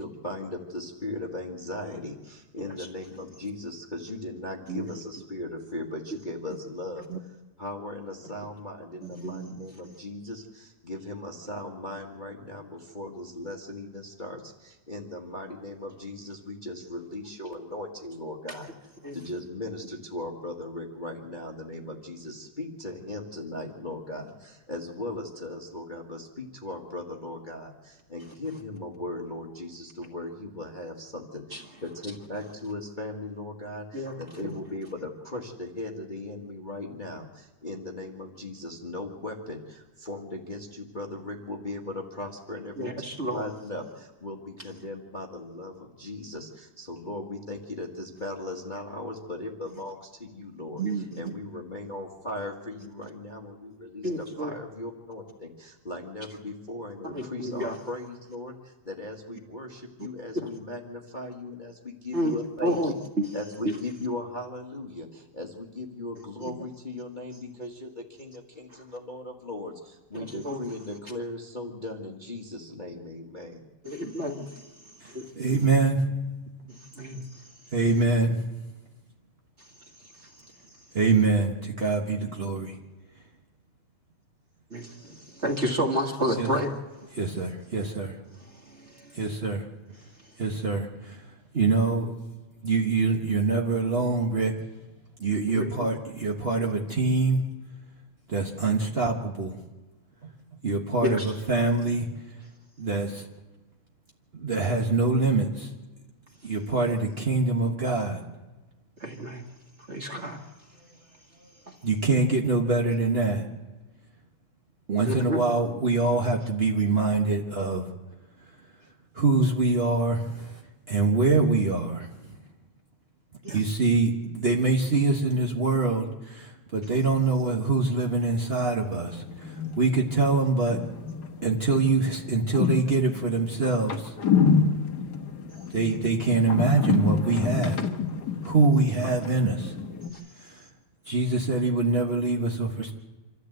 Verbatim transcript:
to bind up the spirit of anxiety in the name of Jesus, because you did not give us a spirit of fear, but you gave us love, power, and a sound mind in the mighty name of Jesus. Give him a sound mind right now before this lesson even starts. In the mighty name of Jesus, we just release your anointing, Lord God, to just minister to our brother Rick right now in the name of Jesus. Speak to him tonight, Lord God, as well as to us, Lord God, but speak to our brother, Lord God, and give him a word, Lord Jesus, to where he will have something to take back to his family, Lord God, yeah. that they will be able to crush the head of the enemy right now. In the name of Jesus, no weapon formed against you, brother Rick, will be able to prosper, and every yes, rise up will be condemned by the love of Jesus. So, Lord, we thank you that this battle is not ours, but it belongs to you, Lord. And we remain on fire for you right now when we release the fire of your anointing like never before, and increase our praise, Lord, that as we worship you, as we magnify you, and as we give you a thank you, as we give you a hallelujah, as we give you a glory to your name, because you're the King of kings and the Lord of lords, we decree and declare so done in Jesus' name. Amen. Amen. Amen. Amen. To God be the glory. Thank you so much for the yes, prayer. Yes, sir. Yes, sir. Yes, sir. Yes, sir. You know, you you you're never alone, Rick. You you're part you're part of a team that's unstoppable. You're part yes. of a family that's that has no limits. You're part of the kingdom of God. Amen. Praise God. You can't get no better than that. Once in a while, we all have to be reminded of whose we are and where we are. You see, they may see us in this world, but they don't know who's living inside of us. We could tell them, but until you, until they get it for themselves, they they can't imagine what we have, who we have in us. Jesus said he would never leave us or forsake.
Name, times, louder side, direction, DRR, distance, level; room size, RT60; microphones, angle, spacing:
voice 1, 0.0-7.1 7.6-42.9 43.3-62.9 63.3-73.6, left 2 dB, 25° left, 0 dB, 1.1 m, -38 dB
voice 2, 9.0-9.7 19.0-19.2 31.5-31.6 33.9-34.5 42.8-43.5 50.8-51.3 54.0-54.5 57.0-57.8 62.1-62.3 62.6-63.0 63.6-63.7 66.4-66.5 70.1-70.6 73.8-74.5 75.0-75.3 76.7-77.2 80.2-80.3 84.7-86.7 88.5-89.2 95.5-95.9 101.0-101.3 109.0-109.4 109.9-110.4 115.0-115.4 123.4-123.8, equal, 30° right, 2 dB, 1.3 m, -31 dB
voice 3, 75.3-76.0 77.7-78.4 80.9-82.8 86.4-86.5 87.2-88.1 89.1-89.6 90.4-91.2 91.5-92.1 92.6-94.5 95.2-97.4 98.3-99.6 100.2-100.3 100.6-102.1 102.8-103.2 104.3-105.7 106.4-108.2 111.8-113.5 114.9-117.9 119.1-120.6 120.9-122.3 123.5-130.8 131.4-134.1 135.7-137.8 138.4-139.8 140.4-140.6 141.1-142.9, right 3 dB, 90° right, 0 dB, 0.5 m, -24 dB
sound 1, 129.1-140.1, left 5 dB, 50° left, 1.2 m, -28 dB
26.5 x 13.5 x 7.9 m, 1.2 s
omnidirectional pair, 3.4 m